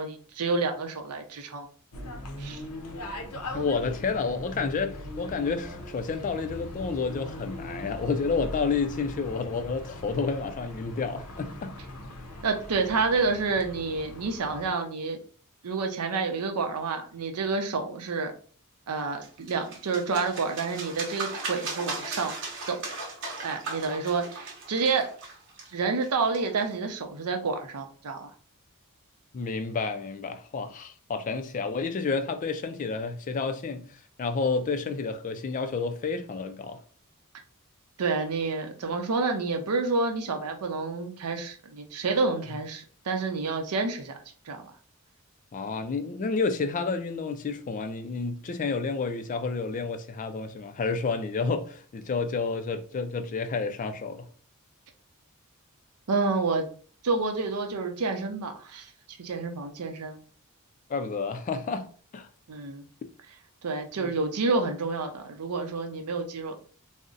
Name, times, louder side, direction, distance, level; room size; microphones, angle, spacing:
voice 1, 0.0-1.7 2.4-2.6 12.4-15.2 15.6-18.3 18.9-22.3 22.7-22.8 23.4-25.1 25.7-28.3 38.0-44.2 44.5-44.7 56.1-56.7 57.0-60.2 62.5-62.8 63.6-66.6, right 4 dB, 85° right, 0.6 m, -29 dB
sound 1, 1.9-14.7, left 1 dB, 80° left, 0.6 m, -40 dB
voice 2, 3.5-11.7 29.3-33.9 34.2-36.8 45.5-54.3 60.9-61.9 62.1-62.3 64.0-64.1, left 4 dB, 35° left, 0.3 m, -30 dB
sound 2, 19.2-26.7, right 3 dB, 55° right, 0.8 m, -38 dB
2.5 x 2.0 x 3.7 m
head